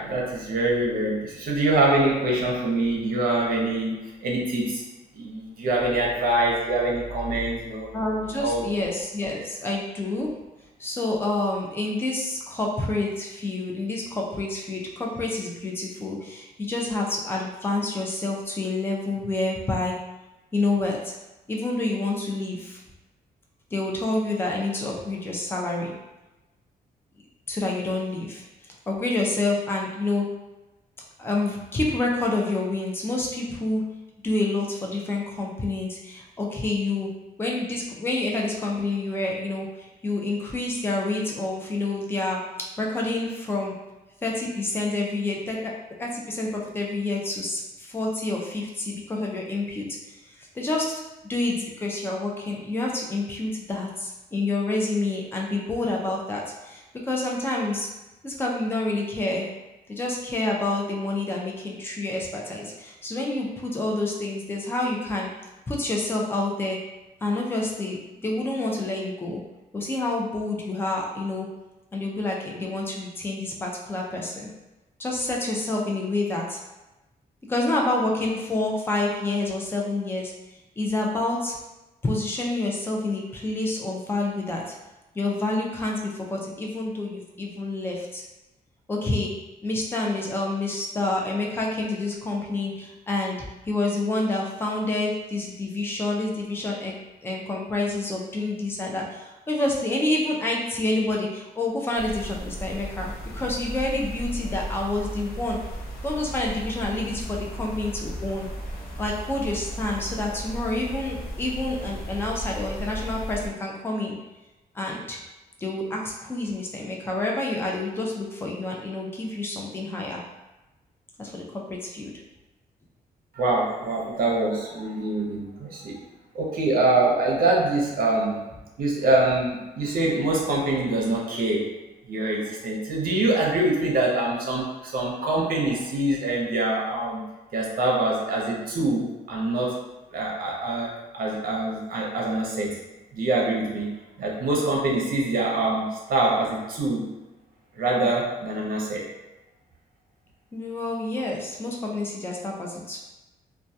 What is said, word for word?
That is very, very impressive. So, do you have any question for me? Do you have any any tips? Do you have any advice? Do you have any comment? You know, Um, just how? yes, yes, I do. So, um, in this corporate field, in this corporate field, corporate is beautiful. You just have to advance yourself to a level whereby, you know what, even though you want to leave, they will tell you that I need to upgrade your salary so that you don't leave. Upgrade yourself and you know um keep record of your wins. Most people do a lot for different companies. Okay, you when this when you enter this company, you were you know you increase their rate of you know their recording from thirty percent every year, thirty percent profit every year to forty or fifty because of your input. They just do it because you're working. You have to impute that in your resume and be bold about that. Because sometimes this company don't really care. They just care about the money they're making through your expertise. So when you put all those things, there's how you can put yourself out there, and obviously they wouldn't want to let you go. They'll see how bold you are, you know, and they'll be like they want to retain this particular person. Just set yourself in a way that because it's not about working four, five years or seven years. It's about positioning yourself in a place of value that your value can't be forgotten, even though you've even left. Okay, Mister and Miss um, Mister Emeka came to this company and he was the one that founded this division. This division uh, comprises of doing this and that. Obviously, any even I T, anybody, oh, who founded this division, Mister Emeka? Because you really built it that I was the one. Don't just find a division and leave it for the company to own. Like hold your stand so that tomorrow, even even an, an outside or international person can come in and they will ask who is Mister Emeka. Wherever you are, they will just look for you and you know give you something higher. That's for the corporate field. Wow, wow, that was really, really impressive. Okay, uh, I got this. Um, you, s- um, you said most company does not care your existence. So, do you agree with me that um, some some companies sees um, their um, their staff as, as a tool and not uh, uh, uh, as, as, as an asset? Do you agree with me that most companies sees their um, staff as a tool rather than an asset? Well, yes, most companies see their staff as it.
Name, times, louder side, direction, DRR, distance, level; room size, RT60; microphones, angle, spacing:
voice 1, 0.0-4.8 5.1-7.9 8.3-8.7 9.4-9.5 123.3-126.0 126.3-128.4 128.8-131.7 132.1-137.2 137.5-139.8 140.1-142.8 143.1-147.1 147.8-149.1, right 2 dB, 60° right, -2 dB, 0.6 m, -24 dB
voice 2, 7.9-10.3 10.8-20.0 20.5-21.1 21.5-22.8 23.7-25.9 27.5-28.4 28.9-30.3 31.2-33.8 34.2-37.1 37.4-42.4 42.8-43.7 44.2-45.7 46.0-51.0 51.3-57.9 58.2-59.5 59.9-65.3 65.7-66.8 67.2-69.4 69.7-71.5 71.9-74.5 75.0-76.6 77.5-80.3 80.8-81.6 82.0-84.7 85.1-88.2 88.9-89.3 89.6-96.9 97.2-105.6 106.0-108.5 109.0-114.1 114.7-115.2 115.6-120.2 121.2-122.1 150.5-153.0, left 2 dB, 15° left, -2 dB, 0.4 m, -28 dB
sound 1, 101.9-113.5, equal, 65° left, 0.5 m, -35 dB
2.2 x 2.2 x 2.6 m, 1.0 s
wide cardioid pair, 135°, 16 cm